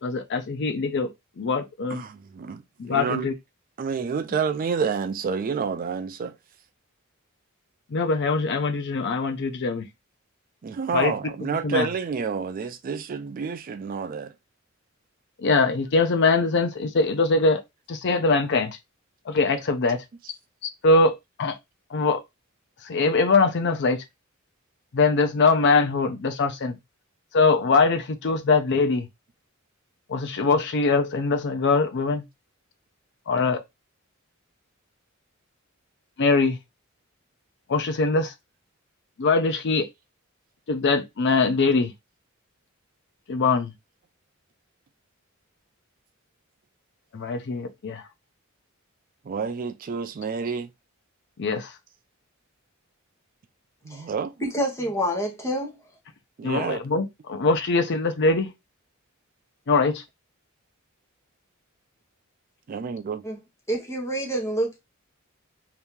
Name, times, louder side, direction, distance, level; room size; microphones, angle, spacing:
voice 1, 0.0-1.1 1.4-2.0 2.8-3.3 7.9-9.9 10.9-11.1 11.4-11.9 15.4-17.6 17.9-18.7 19.3-20.0 20.6-21.6 21.9-22.2 22.8-24.0 24.9-26.8 27.3-29.1 30.1-32.2 33.3-33.6 36.2-36.6 37.7-38.3 39.2-39.9 40.7-41.9 43.3-43.7 47.1-48.0 51.4-51.7 56.4-58.5 59.7-60.0, left 3 dB, 55° left, 0.5 m, -22 dB
voice 2, 1.9-2.6 2.9-3.3 3.8-6.3 10.6-14.3 49.3-50.7 53.9-54.3 56.4-56.8 62.7-63.2, right 5 dB, 40° right, 0.3 m, -29 dB
voice 3, 54.4-55.8 63.2-63.4 63.7-64.8, equal, 15° left, 1.0 m, -27 dB
2.9 x 2.7 x 3.5 m
head